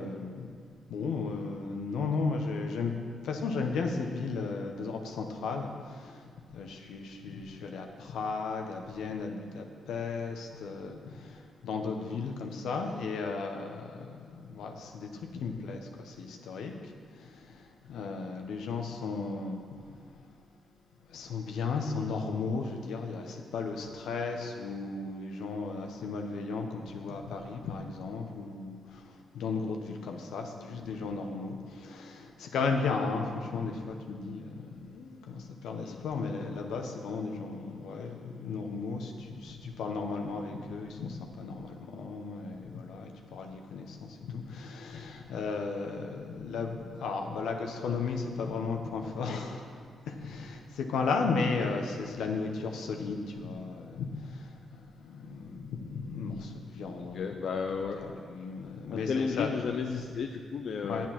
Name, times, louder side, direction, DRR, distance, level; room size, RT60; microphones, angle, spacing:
voice 1, 0.0-20.3 21.0-59.5 60.0-60.1 60.8-61.1, left 4 dB, 90° left, 3 dB, 1.0 m, -35 dB
voice 2, 57.0-58.0 58.9-61.1, left 5 dB, 65° left, 4 dB, 0.6 m, -33 dB
9.4 x 7.4 x 5.9 m, 2.1 s
cardioid pair, 90°, 0 cm